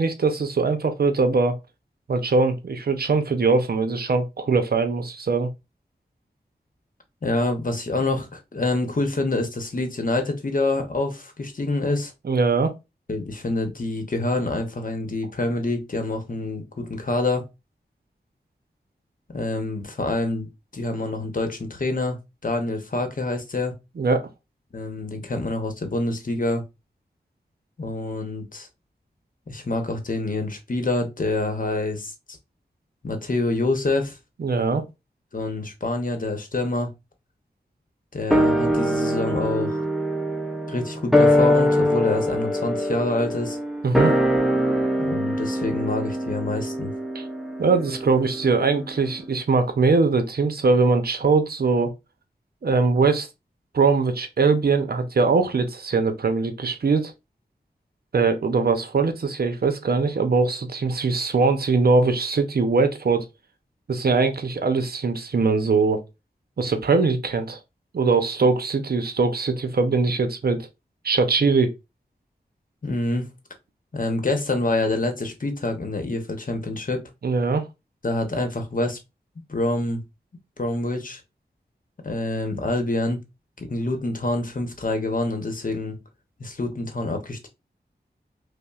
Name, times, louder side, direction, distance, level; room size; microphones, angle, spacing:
voice 1, 0.0-1.6 2.1-5.5 12.2-12.7 24.0-24.3 34.4-34.8 43.8-44.2 47.1-47.2 47.6-51.9 52.6-53.3 53.7-57.1 58.1-63.2 63.9-66.0 66.6-67.6 67.9-70.7 71.0-71.7 77.2-77.7, right 4 dB, 65° right, 0.6 m, -21 dB
voice 2, 7.2-12.1 13.1-17.4 19.3-22.2 22.4-23.7 24.7-26.6 27.8-28.7 29.5-32.1 33.0-34.2 35.3-36.9 38.1-39.9 40.7-43.6 45.0-46.9 72.8-73.3 73.9-77.0 78.0-79.0 79.5-80.0 80.6-81.2 82.0-83.2 83.6-86.0 86.4-87.5, left 2 dB, 50° left, 0.9 m, -26 dB
sound 1, 38.3-48.9 49.2-49.3, equal, ahead, 0.6 m, -23 dB
5.3 x 2.1 x 2.4 m
cardioid pair, 50°, 18 cm